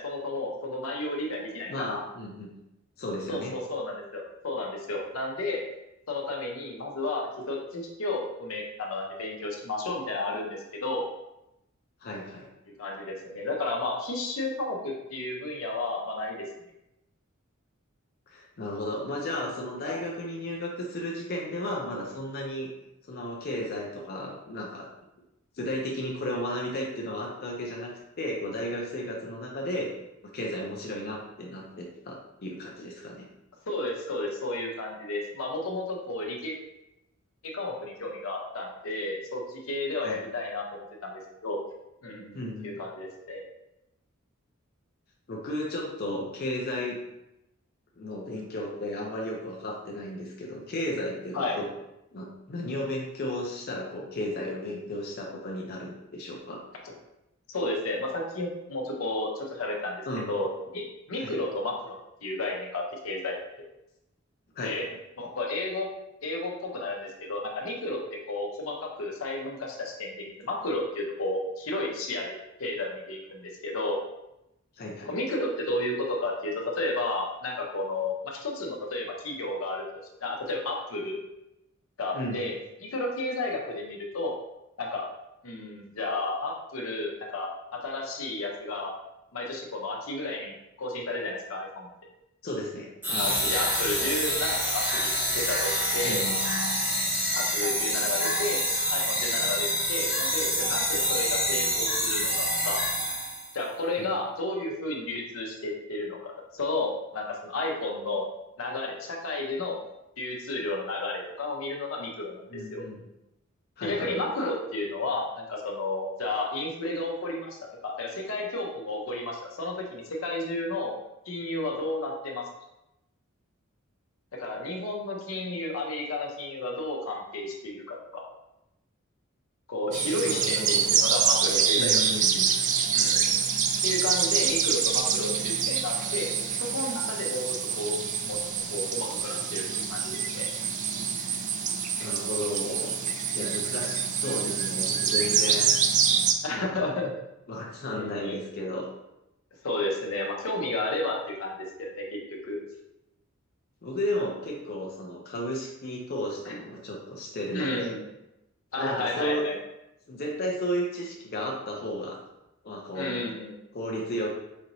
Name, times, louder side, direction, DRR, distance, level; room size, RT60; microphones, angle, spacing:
voice 1, 0.0-2.0 3.3-5.6 6.1-11.1 12.6-16.5 19.8-20.0 33.7-36.5 37.4-41.6 42.0-42.4 42.6-43.4 51.3-51.6 56.8-56.9 57.5-63.4 64.6-64.9 65.2-65.9 66.2-68.0 68.3-74.0 75.1-81.2 82.0-82.6 82.8-84.4 84.8-85.0 85.4-88.9 89.3-91.9 93.2-96.2 97.3-98.6 98.9-102.8 103.5-108.3 108.6-109.8 110.2-112.8 113.8-120.9 121.3-122.4 124.4-128.2 129.7-132.0 132.9-133.4 133.8-136.3 136.6-138.4 138.7-140.5 146.4-147.1 147.9-148.4 149.6-152.6 156.5-156.6 157.5-158.0 158.7-159.6 162.9-163.5, left 2 dB, 85° left, 0 dB, 0.8 m, -32 dB
voice 2, 1.7-2.5 3.0-3.5 12.0-12.5 18.3-22.7 23.1-24.9 25.6-29.9 30.2-33.3 40.0-40.2 42.3-42.8 45.3-47.0 48.0-51.7 52.1-56.6 60.1-60.3 61.2-61.4 64.6-64.7 74.8-75.1 82.1-82.5 92.4-93.3 96.0-96.4 104.0-104.1 112.5-113.0 113.8-114.1 130.2-130.9 131.7-132.5 142.0-142.9 143.3-145.7 146.5-146.9 147.5-148.9 153.8-157.9 158.8-159.4 160.1-162.2 162.6-163.2 163.7-164.3, left 1 dB, 50° left, -1 dB, 0.5 m, -34 dB
sound 1, 93.0-103.6, equal, 10° right, 0.8 m, -27 dB
sound 2, 129.9-146.3, right 7 dB, 35° right, 0.3 m, -26 dB
4.2 x 2.9 x 2.6 m, 0.87 s
head